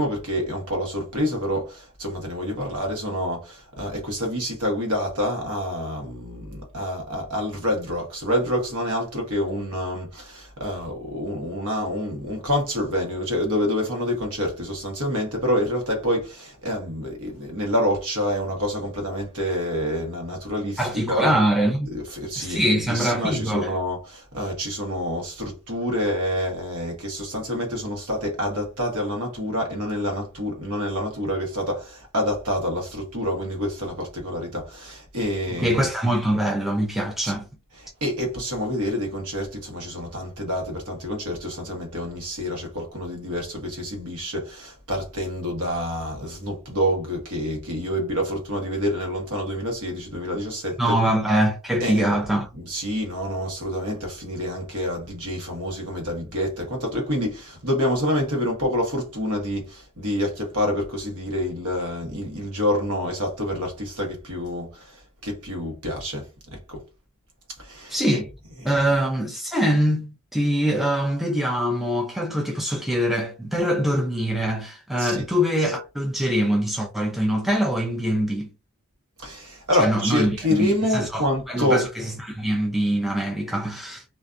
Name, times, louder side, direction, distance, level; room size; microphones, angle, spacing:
voice 1, 0.0-21.3 21.9-35.8 37.2-37.4 37.8-51.0 51.8-52.2 52.5-66.8 67.6-68.2 68.6-68.8 75.0-75.3 79.2-81.9, equal, 85° right, 1.1 m, -27 dB
voice 2, 20.8-21.9 22.4-23.7 35.6-37.5 50.8-52.5 67.9-68.2 68.6-78.5 79.8-84.0, equal, ahead, 0.4 m, -23 dB
2.4 x 2.2 x 2.5 m
head